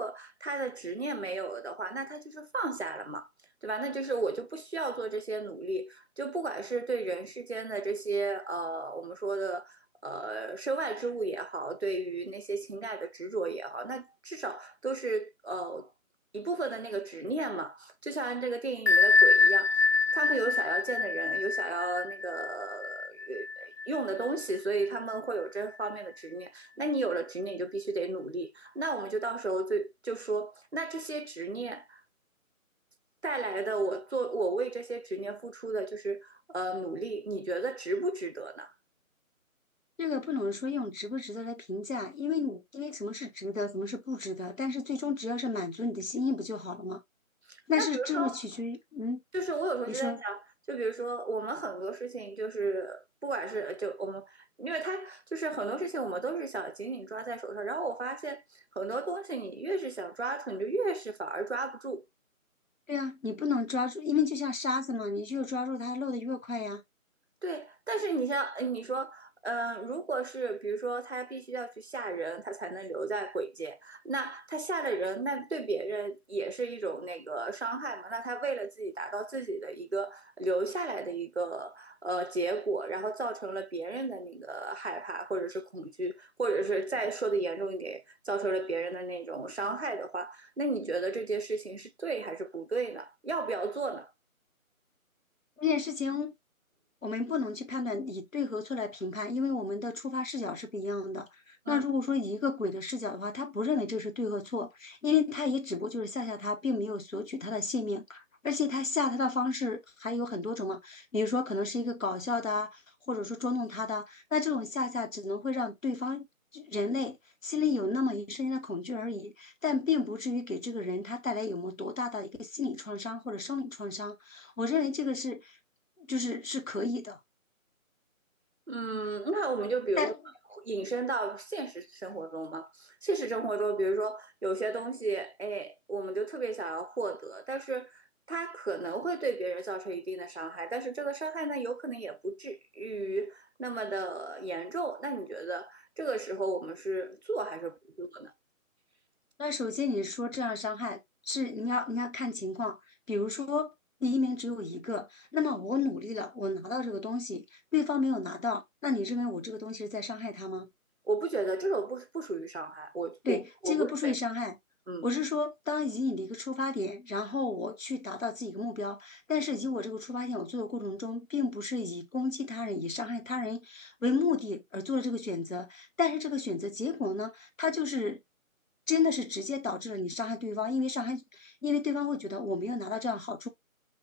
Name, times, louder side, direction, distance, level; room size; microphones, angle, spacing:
voice 1, 0.0-3.3 3.6-15.9 16.3-19.8 20.1-32.0 33.2-38.7 47.5-48.4 49.3-50.4 50.7-58.4 58.8-62.0 67.4-94.1 101.7-101.8 128.7-130.1 130.5-138.0 138.3-148.3 161.1-164.1 164.9-165.1, right 3 dB, 50° right, 0.7 m, -34 dB
Bell, 18.9-24.3, left 4 dB, 45° left, 0.6 m, -25 dB
voice 2, 40.0-47.0 47.7-49.2 49.9-50.2 62.9-66.8 95.6-96.3 97.0-112.8 113.1-116.2 116.5-117.2 117.4-125.6 126.1-127.2 130.0-130.2 149.4-151.0 151.3-152.8 153.1-153.7 154.0-157.4 157.7-160.7 163.2-164.6 165.0-178.2 178.9-183.5, left 4 dB, 65° left, 1.4 m, -32 dB
6.4 x 2.7 x 2.9 m
figure-of-eight pair, 175°, 42 cm